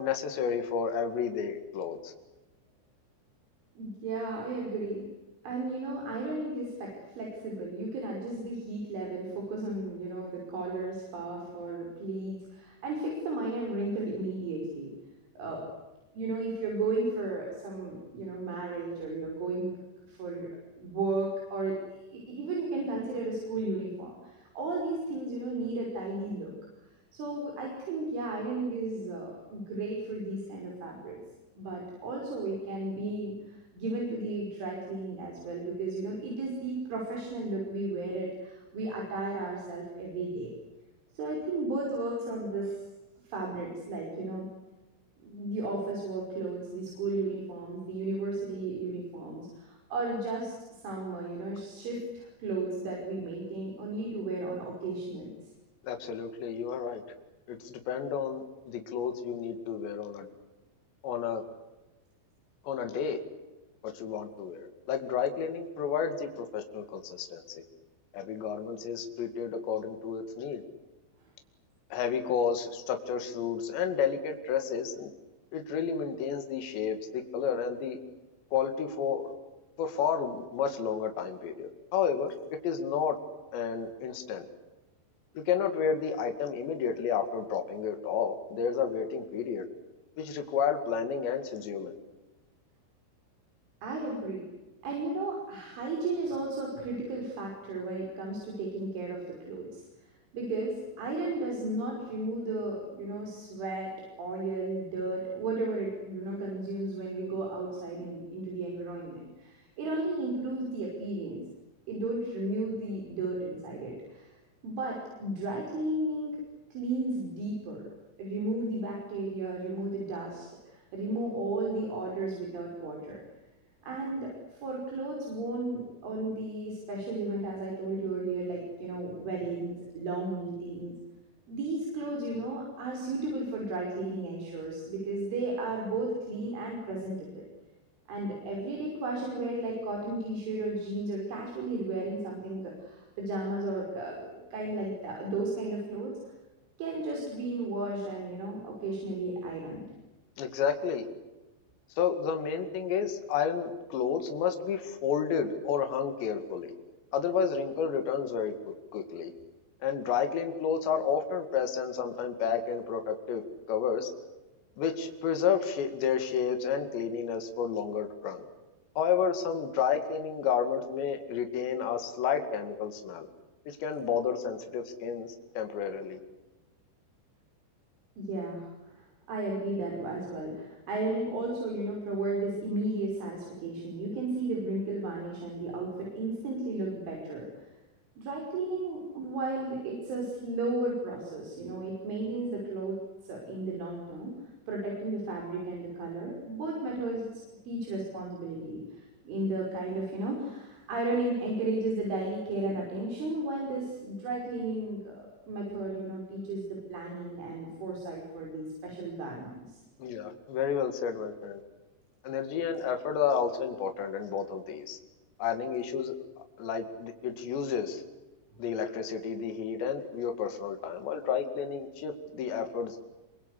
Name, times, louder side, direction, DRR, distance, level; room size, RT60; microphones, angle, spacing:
voice 1, 0.0-2.1 55.8-57.0 57.5-60.3 61.0-61.4 62.6-63.2 63.8-67.6 68.1-70.6 71.9-75.1 75.5-78.0 78.5-79.3 79.8-83.2 83.5-84.5 85.4-89.7 90.2-91.9 150.4-151.0 152.0-156.7 157.1-159.3 159.8-163.4 163.7-164.1 164.8-168.5 169.0-173.3 173.7-176.2 210.0-211.6 212.2-215.0 215.4-216.2 216.6-218.0 218.6-223.0, left 7 dB, 70° left, 6 dB, 4.4 m, -31 dB
voice 2, 3.8-5.1 5.4-14.9 15.4-15.6 16.1-19.7 20.1-20.5 20.8-26.5 27.1-31.2 31.6-40.5 41.1-42.8 43.3-44.5 45.2-55.3 93.8-94.5 94.8-99.8 100.3-111.4 111.9-114.4 114.6-116.4 116.7-117.8 118.2-123.2 123.8-130.9 131.5-137.4 138.1-146.2 146.8-149.8 178.2-187.7 188.2-193.0 193.3-194.3 194.7-197.3 197.7-209.8, right 2 dB, 80° right, -1 dB, 8.0 m, -34 dB
27.5 x 25.5 x 8.3 m, 1.1 s
omnidirectional pair, 5.5 m